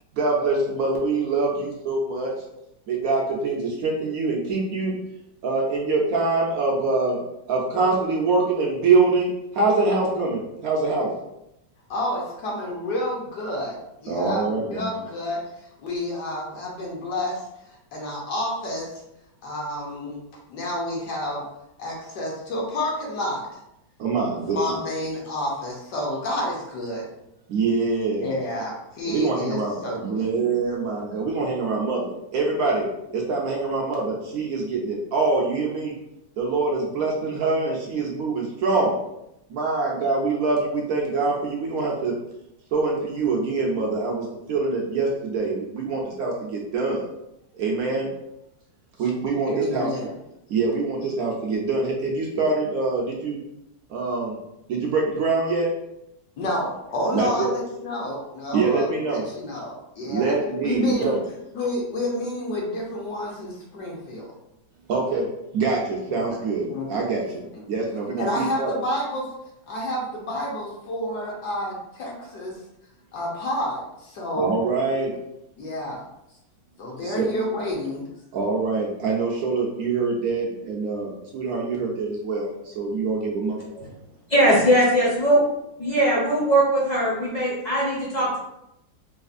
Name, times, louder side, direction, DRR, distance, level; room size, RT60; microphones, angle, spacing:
voice 1, 0.1-2.3 2.9-4.9 5.4-7.2 7.5-11.1 14.1-14.8 24.0-24.8 27.5-28.3 29.1-32.9 33.1-35.9 36.4-38.9 39.5-42.1 42.7-47.0 47.5-48.1 49.0-50.1 50.5-53.4 53.9-54.3 54.7-55.7 57.1-57.5 58.5-59.2 60.1-61.2 64.9-65.3 65.5-68.8 74.3-75.1 77.0-77.3 78.3-83.6, right 3 dB, 70° right, -2 dB, 0.8 m, -24 dB
voice 2, 11.9-15.4 15.8-17.4 17.9-18.9 19.4-20.2 20.5-21.4 21.8-23.4 24.5-27.0 28.2-30.3 49.5-50.1 56.4-60.3 60.6-61.1 61.5-64.2 66.1-66.4 66.7-66.9 68.2-69.3 69.7-72.6 73.1-74.6 75.6-76.0 76.8-78.1, left 1 dB, 65° left, -3 dB, 1.3 m, -29 dB
voice 3, 84.3-85.4 85.8-88.4, right 1 dB, 35° left, -6 dB, 0.7 m, -20 dB
4.0 x 2.4 x 2.5 m, 0.84 s
omnidirectional pair, 2.1 m